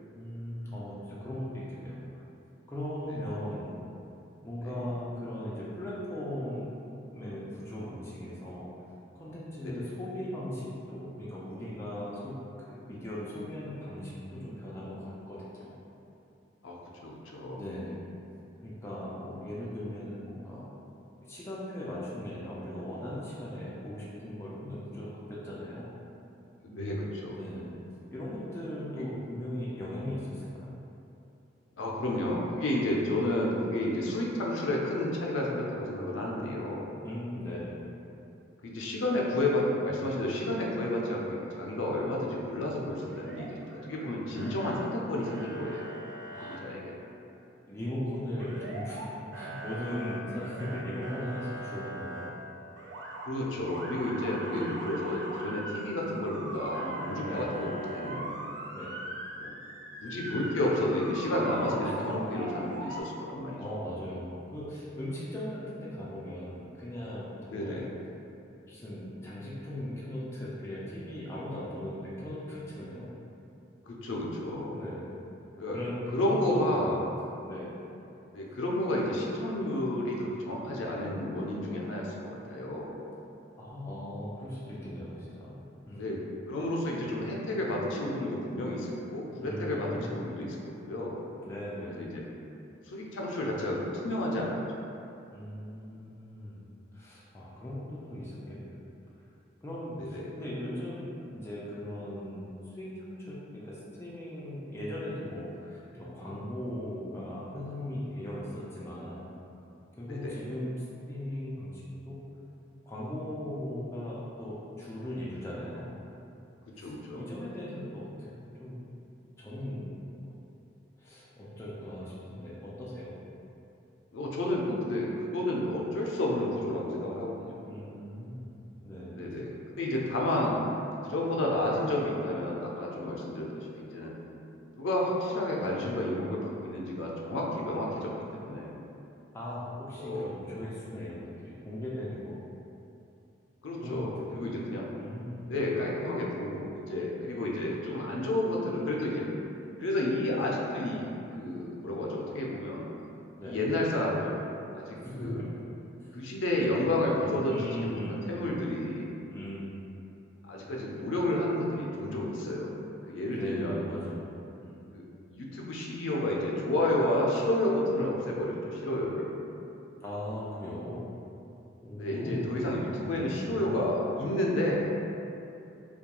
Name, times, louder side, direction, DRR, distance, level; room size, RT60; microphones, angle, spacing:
voice 1, 0.1-2.2 2.7-3.8 4.4-6.7 7.1-8.7 9.1-15.7 17.5-18.1 18.6-20.7 21.3-25.9 27.3-27.8 28.1-30.7 37.0-37.8 46.3-46.7 47.7-52.2 57.2-57.6 58.7-59.0 63.5-67.8 68.7-73.1 74.7-75.2 75.5-77.0 77.4-77.7 78.4-78.5 83.6-85.6 85.8-86.2 89.4-90.2 91.4-92.0 95.3-96.6 96.9-98.6 99.6-109.3 110.0-112.2 112.9-115.9 116.8-118.3 118.6-118.9 119.4-119.9 120.2-120.4 121.0-123.2 127.6-128.5 128.8-129.2 139.3-142.3 143.8-144.7 145.0-145.4 153.4-153.6 155.0-155.5 156.0-156.2 157.5-158.2 159.3-159.7 163.3-164.3 164.6-164.9 170.0-171.0 171.8-172.8 173.1-173.7, left 1 dB, 15° left, -8 dB, 0.3 m, -38 dB
voice 2, 16.6-17.6 26.6-27.4 29.0-29.1 31.8-36.9 38.6-45.9 46.4-46.9 53.3-58.5 59.4-59.5 60.0-63.6 63.8-64.0 67.5-67.9 73.9-74.8 75.5-75.8 76.1-77.0 78.3-83.0 85.9-86.2 86.5-91.2 91.8-92.2 92.9-94.6 100.0-100.3 110.1-110.4 116.8-117.2 124.1-127.6 129.2-130.6 131.0-134.1 134.7-138.8 140.0-140.3 143.6-144.9 145.4-149.2 149.8-151.1 151.3-152.9 153.4-154.4 154.7-155.4 156.1-159.1 160.4-162.7 163.1-163.8 164.9-165.0 165.3-169.3 172.0-174.9, left 1 dB, 85° left, -3 dB, 0.4 m, -31 dB
Motor vehicle (road) / Siren, 43.1-44.1 44.4-44.9 45.2-46.6 48.4-49.1 49.3-52.3 52.8-53.3 53.7-63.0, right 1 dB, 65° right, 0.3 m, -40 dB
2.2 x 2.2 x 2.9 m, 2.7 s
head